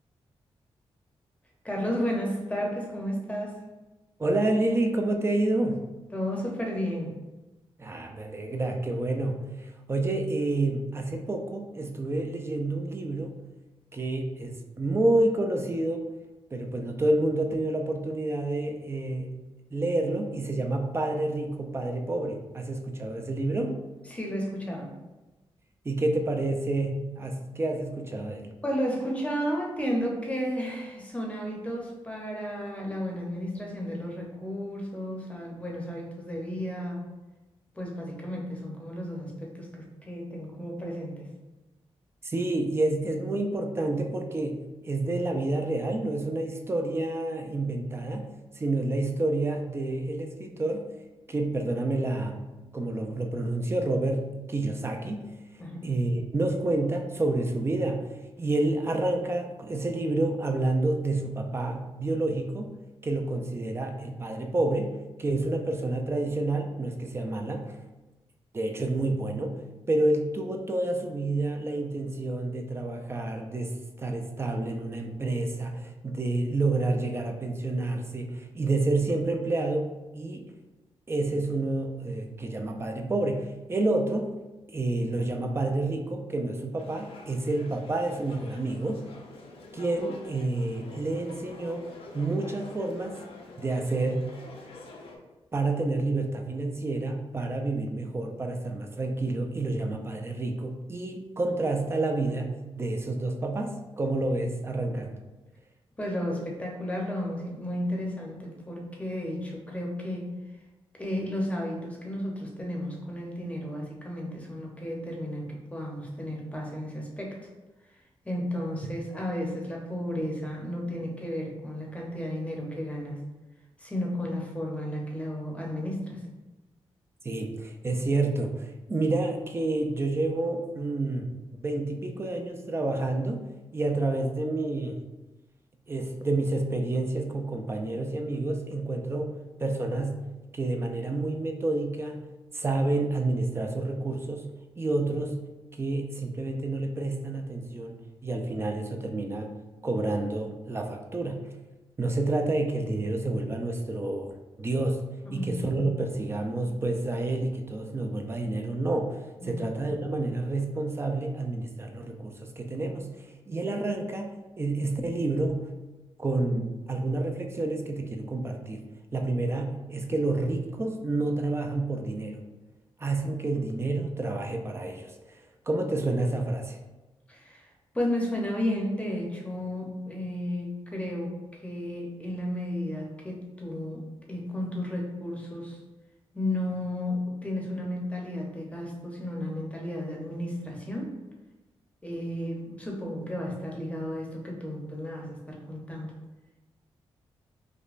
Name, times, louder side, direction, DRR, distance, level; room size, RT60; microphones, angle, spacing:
voice 1, 1.6-3.6 6.1-7.1 24.1-24.9 28.6-37.0 37.8-41.3 55.6-55.9 106.0-110.3 111.0-117.4 118.2-123.2 123.8-126.2 155.3-155.5 159.4-159.5 177.3-177.7 177.9-185.8 186.3-191.1 192.0-196.1, equal, 15° left, -1 dB, 0.7 m, -33 dB
voice 2, 4.2-5.8 7.8-13.4 13.9-16.1 16.5-19.4 19.7-23.8 25.9-28.5 42.2-50.9 51.3-52.4 52.7-55.3 55.8-58.1 58.4-62.7 63.0-67.8 68.5-69.6 69.9-79.9 80.1-80.5 81.1-84.3 84.7-89.1 89.7-91.9 92.1-93.2 93.6-94.3 95.5-105.2 118.8-118.9 127.2-131.3 131.6-135.0 135.9-139.3 139.6-140.2 140.5-142.3 142.5-144.5 144.8-145.4 145.8-148.0 148.2-149.5 149.8-151.4 152.0-163.1 163.5-165.7 166.2-168.9 169.1-172.4 173.0-175.1 175.7-176.8, right 2 dB, 25° right, 3 dB, 0.4 m, -29 dB
sound 1, 86.8-95.2, left 2 dB, 65° left, 0.6 m, -46 dB
4.9 x 2.2 x 2.5 m, 1.1 s
wide cardioid pair, 115°, 10 cm